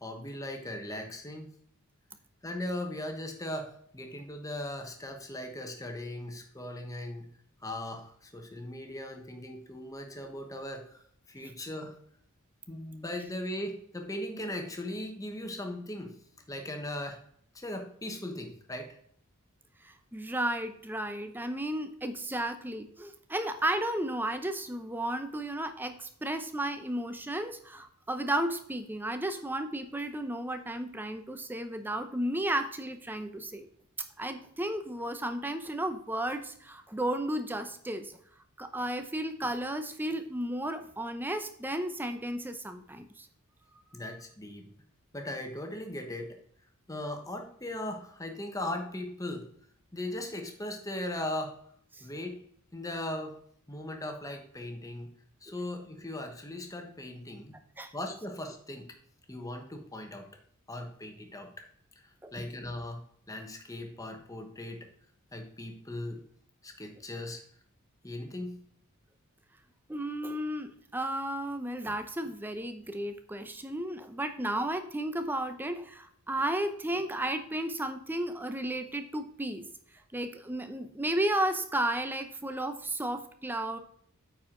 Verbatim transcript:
hobby like uh, relaxing, and uh, we are just uh, get into the stuffs like uh, studying, scrolling, and uh, social media, and thinking too much about our future. By the way, the painting can actually give you something like an uh, it's a peaceful thing, right? Right, right. I mean, exactly. And I don't know. I just want to, you know, express my emotions uh, without speaking. I just want people to know what I'm trying to say without me actually trying to say. I think wo- sometimes, you know, words don't do justice. C- I feel colors feel more honest than sentences sometimes. That's deep, but I totally get it. Uh, art, pe- uh, I think art people, they just express their uh, weight in the moment of like painting. So if you actually start painting, what's the first thing you want to point out or paint it out? Like in a landscape or portrait, like people, sketches, anything? Hmm. Uh, well, that's a very great question. But now I think about it, I think I'd paint something related to peace. Like m- maybe a sky like full of soft clouds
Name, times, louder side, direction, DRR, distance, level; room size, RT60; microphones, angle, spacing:
voice 1, 0.0-1.5 2.4-7.3 7.6-11.0 11.3-11.9 12.7-16.2 16.5-17.2 17.5-19.0 43.9-44.7 45.1-46.4 46.9-49.5 49.9-51.6 52.0-52.4 52.7-53.4 53.7-55.2 55.4-57.6 57.9-58.9 59.3-60.3 60.7-61.5 62.3-64.9 65.3-66.3 66.6-67.4 68.0-68.6, left 1 dB, 15° left, 4 dB, 1.1 m, -38 dB
voice 2, 19.8-33.7 34.2-38.1 38.6-43.3 51.9-52.0 55.5-55.6 57.8-57.9 62.2-62.5 69.9-79.7 80.1-83.8, right 1 dB, 10° right, 8 dB, 0.6 m, -33 dB
8.9 x 4.7 x 3.8 m, 0.64 s
head